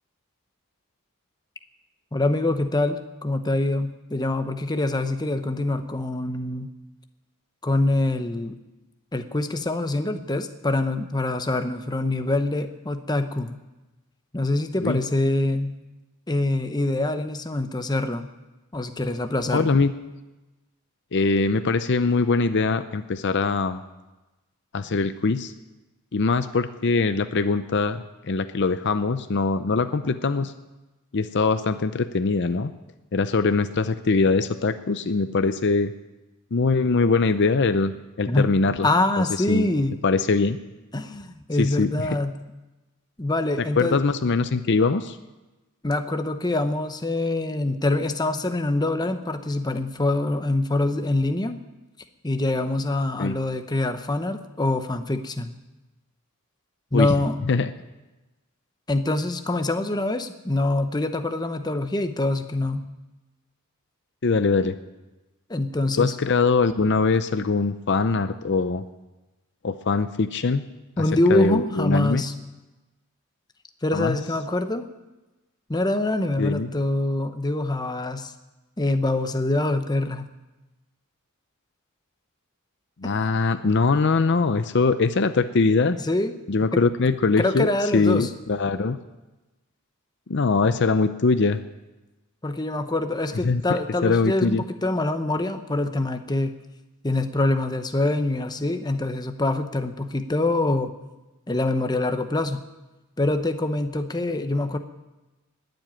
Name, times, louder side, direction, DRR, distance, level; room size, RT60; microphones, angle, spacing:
voice 1, 2.1-6.7 7.6-8.6 9.1-13.6 14.3-15.8 16.3-18.2 18.7-19.8 38.3-38.5 38.8-39.9 40.9-42.4 43.2-44.0 45.8-51.6 52.2-55.6 56.9-57.4 58.9-62.9 65.5-66.1 71.0-72.3 73.8-74.9 75.7-78.3 78.8-80.3 83.0-83.1 86.0-86.4 86.7-86.8 87.4-88.3 92.4-96.5 97.0-100.9 101.5-102.6 103.2-104.8, left 2 dB, 20° left, 8 dB, 0.9 m, -25 dB
voice 2, 19.5-19.9 21.1-23.8 24.7-25.5 26.1-30.5 31.1-32.7 33.1-35.9 36.5-38.9 39.5-39.7 40.0-40.6 41.6-41.9 43.8-45.2 53.2-53.4 56.9-57.1 57.4-57.7 64.2-64.8 66.0-68.8 69.6-70.6 71.0-72.2 73.9-74.2 76.4-76.7 83.0-86.0 86.5-87.7 87.9-89.0 90.3-91.6 93.4-94.6, left 4 dB, 55° left, 11 dB, 0.6 m, -22 dB
20.0 x 7.9 x 8.8 m, 1.1 s
head